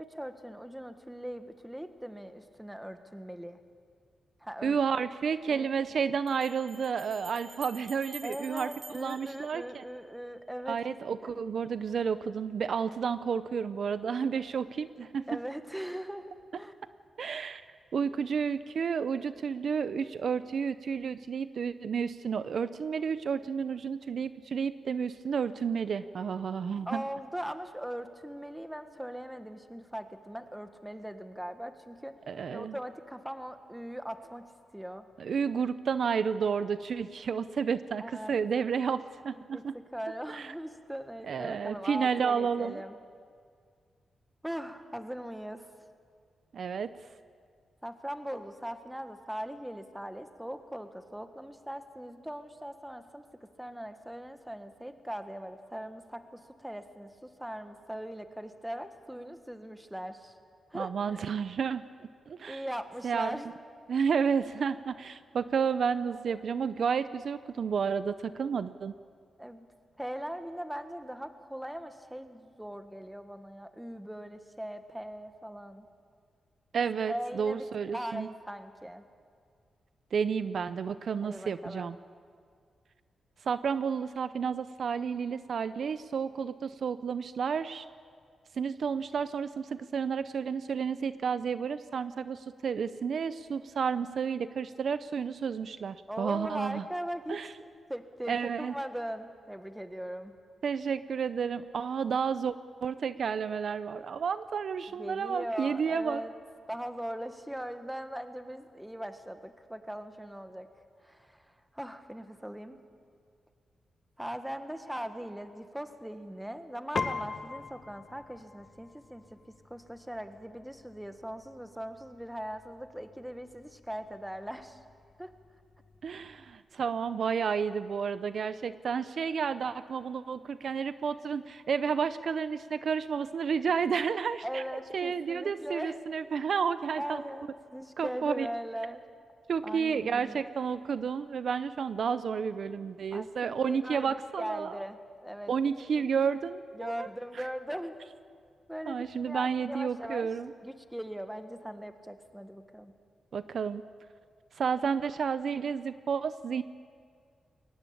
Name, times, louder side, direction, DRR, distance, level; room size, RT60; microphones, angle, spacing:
voice 1, 0.0-3.6 4.4-4.8 5.5-5.7 8.2-11.0 11.2-11.3 15.3-16.3 16.6-16.7 26.8-32.1 32.5-34.4 34.7-35.0 38.0-38.4 39.3-39.6 39.9-43.0 44.4-45.7 47.8-53.2 53.6-60.3 60.7-60.9 62.5-63.5 69.4-69.7 70.0-75.9 77.1-79.0 81.2-81.9 96.1-97.4 97.9-100.3 105.0-106.3 106.7-110.7 111.0-111.4 111.7-112.8 114.2-119.4 119.6-124.8 125.2-125.3 134.4-136.0 137.0-139.0 139.6-140.4 143.1-145.0 145.2-145.5 145.8-145.9 146.7-148.0 148.7-150.3 150.6-152.9, equal, 5° right, 8 dB, 1.5 m, -40 dB
Bell, 4.6-4.7 6.3-10.2, right 2 dB, 30° right, 2.6 m, -49 dB
voice 2, 4.6-9.8 10.7-15.3 17.2-17.6 17.9-27.0 32.3-32.8 35.2-39.7 40.3-40.5 41.2-42.8 46.5-46.9 60.7-61.8 62.3-62.6 63.0-63.4 63.9-68.9 76.7-78.3 80.1-82.0 83.4-87.8 88.5-96.8 97.3-97.5 98.3-98.7 100.6-102.5 102.8-106.2 126.0-134.6 134.9-137.2 138.0-138.5 139.5-144.8 145.5-147.1 147.3-147.4 148.9-150.5 153.3-153.8 154.5-156.6, right 6 dB, 65° right, 13 dB, 0.6 m, -31 dB
Piano, 117.0-126.6, left 4 dB, 45° left, 1.0 m, -43 dB
22.0 x 18.5 x 8.7 m, 2.1 s
cardioid pair, 85°, 0 cm